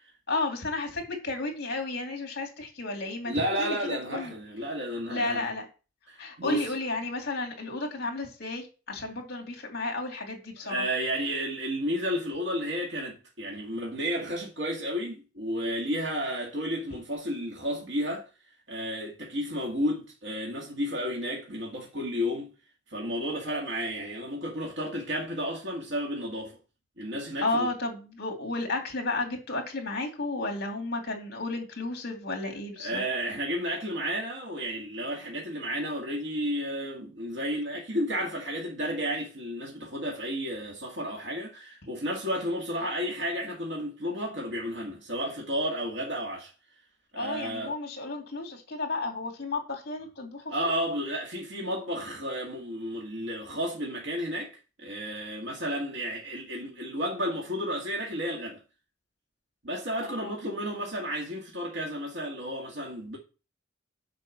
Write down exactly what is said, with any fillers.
آه، بس أنا حاساك بتكروتني أوي، يعني أنت مش عايز تحكي والّا إيه؟ ما لا، لا، تحكي لي لا، كده ده أنا هاحكي، كل لا، لأن لا، أنا لأ، لأ، قُل لي، قُل بُص، لي يعني مثلًا الأوضة كانت عاملة إزاي؟ عشان برضه أنا بيفرق معايا أوي الحاجات دي آآ بصراحة. يعني ال الميزة اللي في الأوضة اللي هي كانت يعني مبنية بخشب كويس أوي، وليها toilet منفصل خاص بيها، آآ التكييف موجود، آآ الناس نضيفة أوي هناك، بينضفوا كل يوم، فالموضوع ده فرق معايا، يعني أنا ممكن أكون اخترت الكامب ده أصلًا بسبب النضافة، الناس هناك في آه، ال طب والأكل بقى جبتوا أكل معاكم والّا هُم كان all inclusive والّا إيه بالضبط؟ آآ إحنا جِبنا أكل معانا، ويعني اللي هو الحاجات اللي معانا already زي ال أكيد أنتِ عارفة الحاجات الدارجة يعني في الناس بتاخدها في أي سفر أو حاجة، وفي نفس الوقت هُم بصراحة أي حاجة إحنا كنا بنطلبها كانوا بيعملوها لنا، سواء فطار أو غدا أو عشا. آه، يعني هو آآ مش all inclusive كده بقى، هو في مطبخ يعني بتطبخوا فيه؟ آه، آه، ب لأ في في مطبخ آه، م م خاص بالمكان هناك، آآ مثلًا يعني ال ال الوجبة المفروض الرئيسية هناك اللي هي الغدا، بس أوقات كنا آه، بنطلب منهم مثلًا عايزين فطار كذا مثلًا اللي هو مثلًا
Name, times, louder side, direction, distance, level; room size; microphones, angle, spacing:
voice 1, 0.3-3.3 3.6-3.8 4.0-4.4 5.1-5.6 6.2-10.8 27.4-33.0 47.2-50.7 60.0-60.3, left 2 dB, 50° left, 2.6 m, -32 dB
voice 2, 3.2-5.5 6.1-6.7 10.6-18.3 18.7-22.5 22.9-26.6 27.0-27.7 32.8-46.5 47.1-47.8 50.5-58.6 59.6-63.2, equal, 65° right, 2.0 m, -32 dB
6.8 x 5.4 x 7.2 m
head